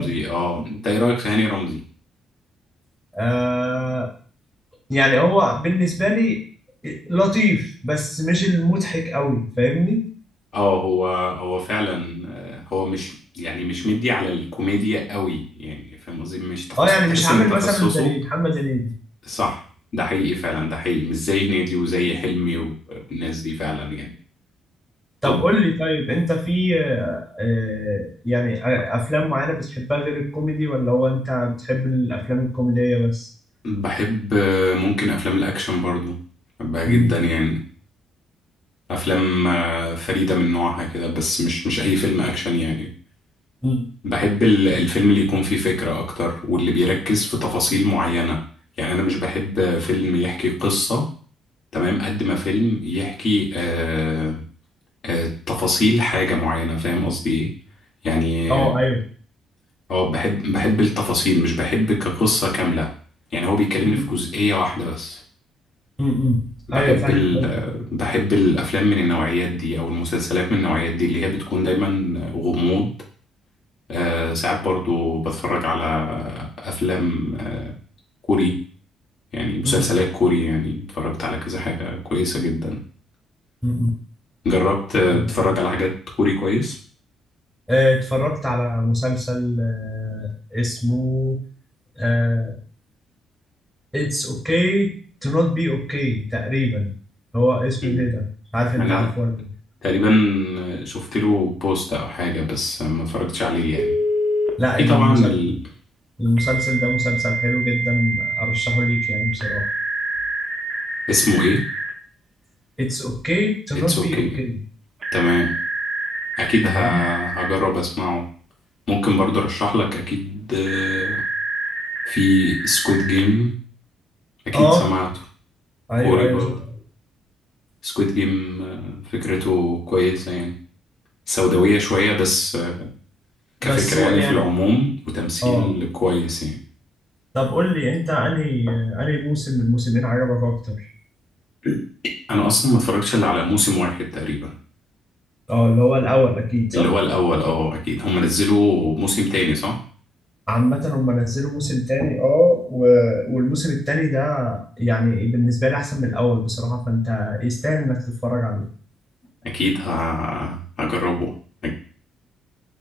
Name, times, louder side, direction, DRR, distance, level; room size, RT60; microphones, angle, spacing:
voice 1, 0.0-1.8 10.5-15.8 16.1-18.1 19.2-19.6 19.9-24.1 25.2-25.4 33.6-36.2 36.6-37.6 38.9-42.9 44.0-48.4 48.8-51.1 51.7-54.4 55.0-57.5 58.0-58.8 59.9-62.9 63.3-65.2 66.7-72.9 73.9-77.7 78.3-78.6 79.3-82.8 84.4-86.8 97.8-98.1 98.8-99.1 99.8-104.0 104.8-105.5 111.1-111.6 113.8-114.3 115.1-115.5 116.4-118.2 118.9-121.2 122.0-123.6 124.5-125.1 126.0-126.6 127.8-130.5 131.3-132.9 133.6-136.6 141.6-141.8 142.3-144.5 146.7-149.8 159.5-161.3 161.6-161.7, left 2 dB, 55° left, -3 dB, 1.9 m, -21 dB
voice 2, 3.1-4.1 4.9-6.4 6.8-10.1 16.8-18.9 25.2-33.3 36.9-37.1 43.6-43.9 58.5-59.0 63.8-64.0 66.0-67.5 79.6-79.8 83.6-83.9 85.1-85.6 87.7-91.4 92.0-92.6 93.9-94.9 95.2-96.9 97.3-98.2 98.5-99.5 104.6-105.6 106.2-109.6 112.8-114.6 116.6-117.0 124.5-124.9 125.9-126.6 133.6-134.4 135.4-135.7 137.3-140.9 145.5-146.9 150.5-158.7, left 1 dB, ahead, 0 dB, 2.2 m, -21 dB
Telephone, 103.8-104.5 106.4-111.9 115.0-117.5 120.7-123.2, right 2 dB, 40° right, 1.0 m, -25 dB
7.0 x 3.2 x 2.2 m, 0.43 s
cardioid pair, 90°, 0 cm